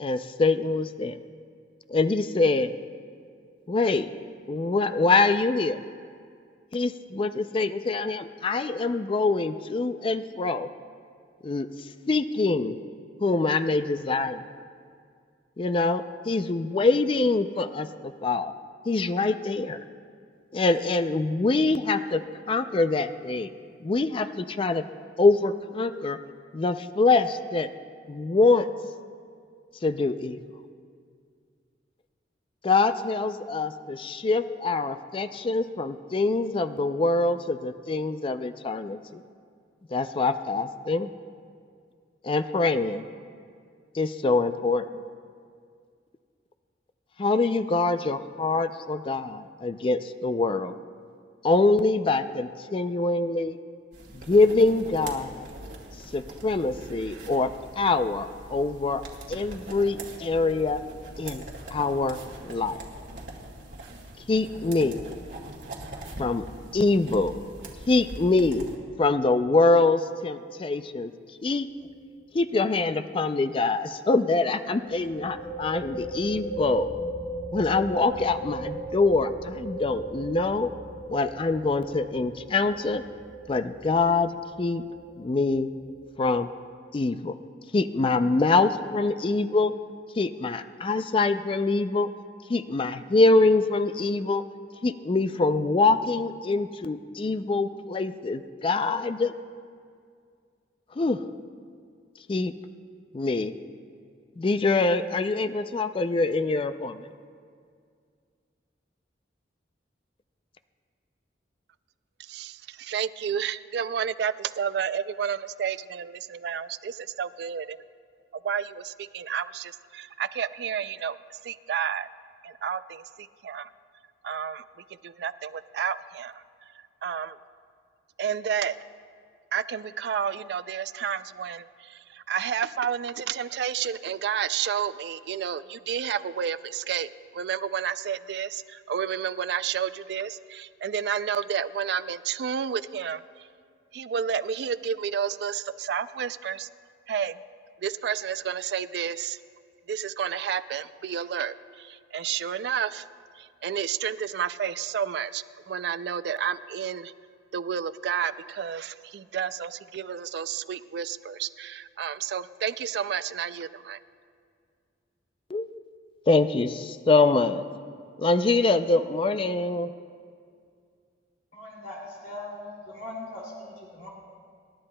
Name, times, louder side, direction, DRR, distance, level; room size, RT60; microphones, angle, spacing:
voice 1, 0.0-1.2 1.9-2.7 3.7-4.1 4.5-5.8 6.7-10.7 11.4-12.8 13.2-14.4 15.6-18.5 18.9-19.8 20.5-22.2 22.5-23.5 23.8-24.8 25.2-26.2 26.5-27.7 28.1-28.7 29.8-30.4 32.6-39.2 39.9-41.1 42.2-43.1 43.9-45.0 47.2-50.7 51.4-53.6 54.1-55.5 56.1-57.5 57.8-59.0 59.3-60.8 61.2-61.4 61.7-62.2 62.4-62.8 64.3-65.0 66.2-66.4 66.7-67.3 67.9-68.7 69.0-71.1 71.4-71.7 72.3-76.9 77.5-80.7 81.1-83.0 83.5-84.8 85.2-85.7 86.2-86.5 86.9-87.3 87.7-89.7 90.1-92.1 92.5-94.4 94.8-99.3 101.0-101.2 102.3-102.5 103.1-103.5 104.4-107.1 165.5-165.7 166.3-167.6 168.2-169.9, left 3 dB, 30° left, 11 dB, 0.4 m, -24 dB
sound 1, 53.9-68.7, right 1 dB, 90° right, 1.9 m, -42 dB
sound 2, 71.6-71.9 72.2-72.3 74.7-86.1, right 1 dB, 75° left, 3.5 m, -37 dB
voice 2, 112.2-117.8 118.3-122.1 122.4-123.7 124.2-124.7 125.0-126.4 127.0-127.4 128.2-128.8 129.5-143.5 143.9-146.7 147.1-147.4 147.8-149.4 149.9-153.1 153.4-157.1 157.5-164.0, right 8 dB, 65° right, 16 dB, 0.3 m, -31 dB
voice 3, 171.5-174.1, left 2 dB, 50° left, -4 dB, 2.7 m, -40 dB
27.0 x 11.5 x 2.2 m, 2.2 s
head